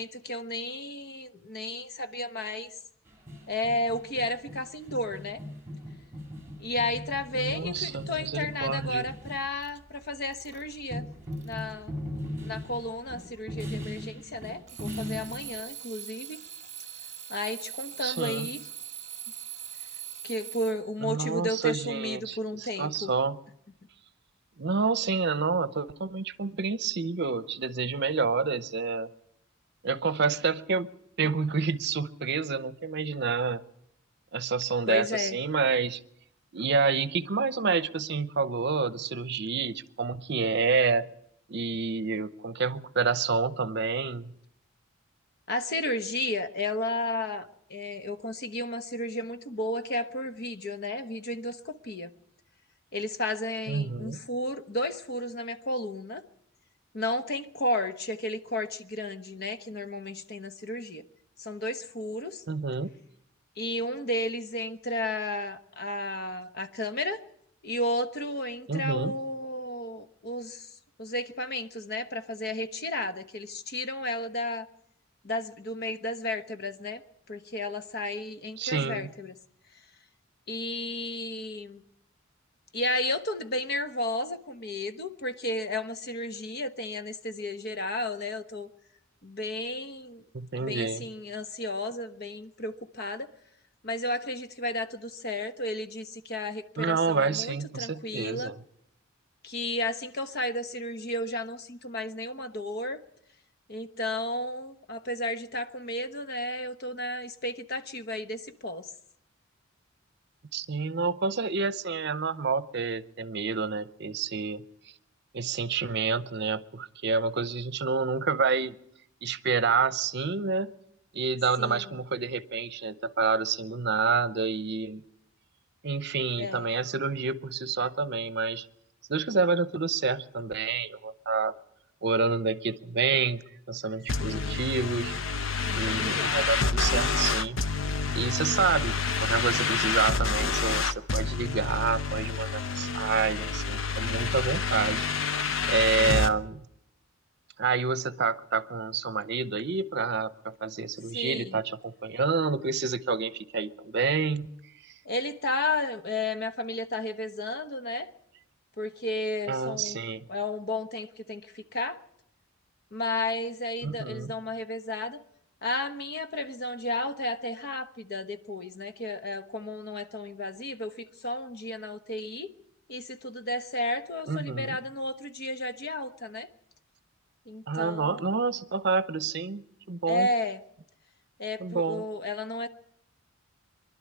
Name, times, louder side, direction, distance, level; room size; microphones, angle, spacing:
voice 1, 0.0-2.7 3.5-5.4 6.6-11.1 11.4-11.9 12.4-16.4 17.3-18.6 20.2-23.1 34.9-35.4 45.5-52.1 52.9-56.2 56.9-61.0 61.4-62.4 63.6-67.2 67.6-70.7 71.0-74.7 75.2-77.0 77.3-79.3 80.5-81.8 82.7-88.7 89.2-90.2 90.6-93.3 93.8-98.5 99.4-103.0 103.7-108.9 121.6-122.0 126.4-126.7 134.2-134.6 135.6-136.6 151.1-151.6 155.0-158.1 158.8-160.0 160.3-162.0 162.9-165.2 165.6-172.5 172.9-176.5 177.5-178.3 180.1-180.6 181.4-182.7, left 1 dB, 55° left, 1.2 m, -33 dB
sound 1, 3.1-15.6, left 1 dB, 15° right, 3.7 m, -39 dB
voice 2, 7.3-9.1 18.0-18.5 21.0-23.4 24.6-29.1 29.8-30.9 31.2-33.6 34.3-36.0 36.5-41.1 41.5-44.3 53.7-54.2 62.5-62.9 68.7-69.1 78.6-79.1 90.3-91.0 96.8-98.6 110.5-114.6 115.3-118.7 119.2-120.7 121.1-125.0 125.8-128.7 129.1-131.5 132.0-135.1 135.7-137.6 138.1-139.0 139.2-145.1 145.3-145.4 145.7-146.6 147.6-154.5 154.8-154.9 159.5-160.2 163.8-164.3 174.3-174.8 177.7-180.3 181.6-182.0, right 4 dB, 55° right, 0.8 m, -28 dB
Alarm / Clock, 9.6-9.8 10.3-10.7 11.3-11.7 12.6-12.7 14.7-21.1, right 11 dB, 35° right, 1.4 m, -42 dB
sound 2, 134.1-146.3, left 5 dB, 80° left, 0.9 m, -28 dB
24.0 x 12.0 x 9.6 m
head